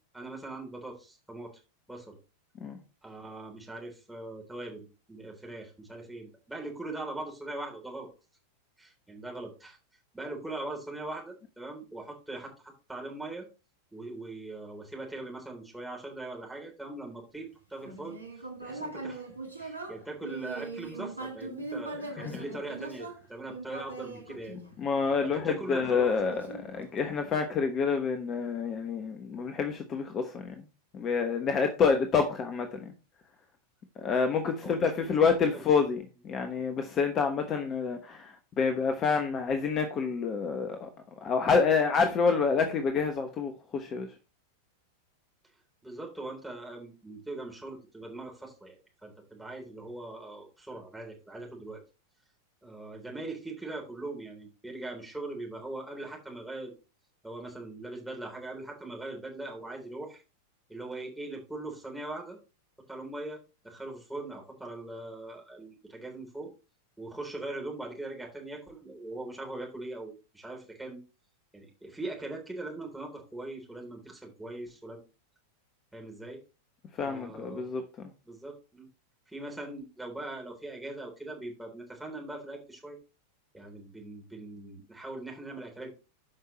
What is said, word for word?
انا مثلا بطاطس، طماطم، بصل، مم. آه مش عارف، آه توابل، فراخ، مش عارف ايه، بقلب كل ده على بعض صينيه واحده، وده غلط. يعني ده غلط. بقلب كله على بعض صينيه واحده، تمام، واحط حط حط عليهم ميه، و- و- واسيبها تغلي مثلا شويه عشر دقايق ولا حاجه، تمام. لما تطيب تحطها في الفرن، De comprar تحس ان la انت carne بتاكل، de puchero يعني بتاكل اكل y مزفر، falta el لان mismo انت كان كان ليه طريقه representante تانيه تعملها بطريقه افضل من كده يعني. ما فانت الواحد بتاكل اكل غلط اساسا. آه، احنا فعلا كرجالة بن آه، يعني ما بنحبش الطبيخ اصلا يعني. ب- ده الط- الطبخ عامة يعني. آه، ممكن هو تستمتع مش فيه في مش الوقت حتى مش الفاضي يعني، بس انت عامة آه، بيبقى فعلا عايزين ناكل آه، او ح- آه، عارف اللي هو الاكل يبقى جاهز على طول وخش يا باشا. بالظبط. هو انت بترجع من الشغل بتبقى دماغك فاصله يعني، فانت بتبقى عايز اللي هو آه، بسرعه، انا عايز اكل، عايز اكل دلوقتي. آه، زمايلي كتير كده كلهم يعني بيرجع من الشغل بيبقى هو قبل حتى ما يغير، هو مثلا لابس بدله او حاجه، قبل حتى ما يغير البدله او عايز يروح، اللي هو ايه، يقلب كله في صينيه واحده، حط عليه ميه، دخله في الفرن او حط على ال- البوتاجاز من فوق، ويخش يغير هدوم، بعد كده يرجع تاني ياكل وهو مش عارف هو بياكل ايه، او مش عارف اذا كان يعني في اكلات كده لازم تنضف كويس، ولازم تغسل كويس، ولازم، فاهم ازاي؟ فاهمك آه، آه بالظبط. بالظبط. في مثلا لو بقى لو في اجازه او كده بيبقى بنتفنن بقى في الاكل شويه، يعني بن بنحاول ان احنا نعمل اكلات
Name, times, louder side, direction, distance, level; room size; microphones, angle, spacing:
voice 1, 0.1-1.5 1.9-2.2 3.0-8.1 8.8-9.8 10.1-13.5 13.9-18.2 18.6-19.2 19.6-24.6 25.2-26.4 26.7-26.8 34.6-35.1 35.5-35.6 45.8-51.8 52.6-56.7 57.2-60.2 60.7-62.4 62.9-63.4 63.6-66.5 67.0-71.0 71.5-75.0 75.9-76.4 77.0-77.7 78.3-78.9 79.3-83.0 83.5-85.9, right 2 dB, 5° right, 3.6 m, -41 dB
Human voice, 17.8-25.2 25.7-27.2, right 3 dB, 85° right, 1.7 m, -41 dB
voice 2, 24.8-30.6 30.9-32.9 34.0-40.9 41.2-44.1 77.0-77.8, left 5 dB, 30° left, 1.1 m, -28 dB
13.0 x 5.7 x 3.1 m
figure-of-eight pair, 90°, 0 cm